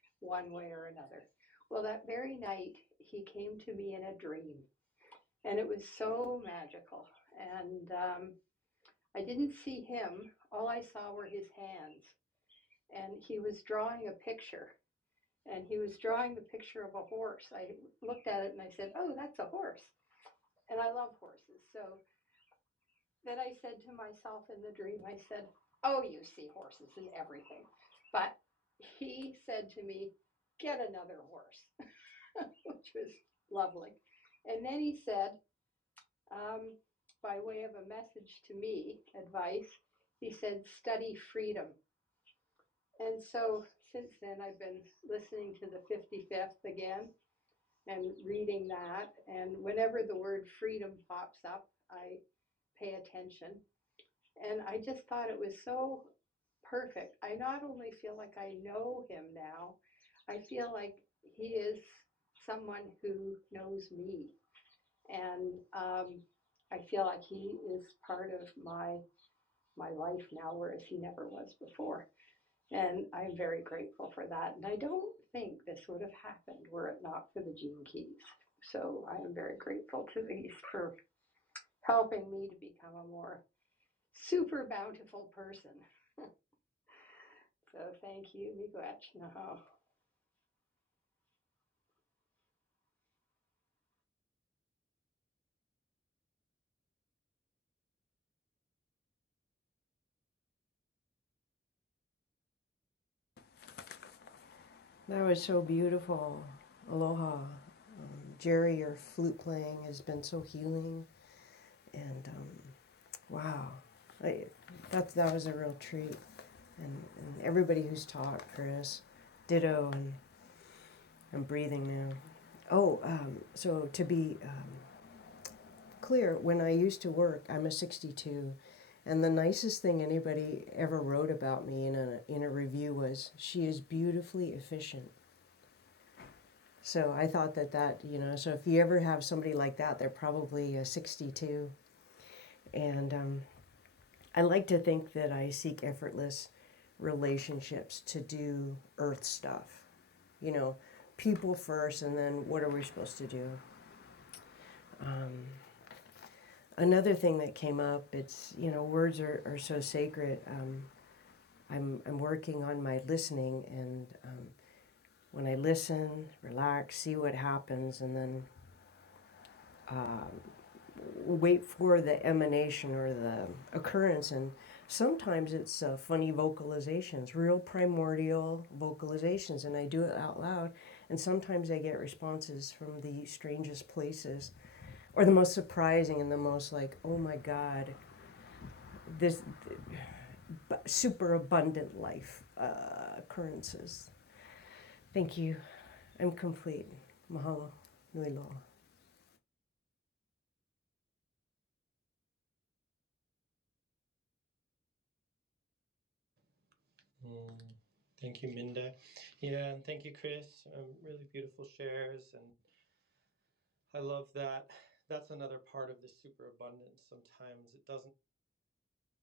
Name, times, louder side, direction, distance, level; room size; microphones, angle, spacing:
voice 1, 0.2-1.2 1.5-2.7 3.1-4.6 5.0-5.2 5.4-8.3 9.1-12.0 12.5-12.6 12.9-14.7 15.5-19.9 20.2-20.3 20.7-22.0 23.2-25.5 25.8-27.6 28.1-28.3 28.8-30.1 30.6-33.2 33.5-33.9 34.4-35.3 36.3-36.7 37.2-39.8 40.2-41.7 43.0-47.1 47.9-51.6 51.9-52.2 52.8-53.6 54.4-56.0 56.6-59.7 60.3-60.9 61.4-62.0 62.5-64.3 65.1-66.2 66.7-69.0 69.8-72.0 72.7-78.3 78.6-80.9 81.8-83.4 84.1-85.9 86.2-86.3 86.9-87.4 87.7-89.7, left 1 dB, 10° left, 0.9 m, -41 dB
voice 2, 103.6-111.0 111.4-112.7 113.3-113.8 114.1-121.0 121.3-135.1 136.2-136.4 136.8-141.7 142.2-143.5 144.3-146.5 147.0-149.9 150.4-161.3 161.7-164.5 165.3-168.5 168.9-197.7 198.1-198.6, left 4 dB, 60° left, 0.3 m, -35 dB
voice 3, 207.2-207.8 208.2-212.5 213.9-218.1, right 3 dB, 60° right, 0.6 m, -44 dB
2.4 x 2.0 x 3.7 m
head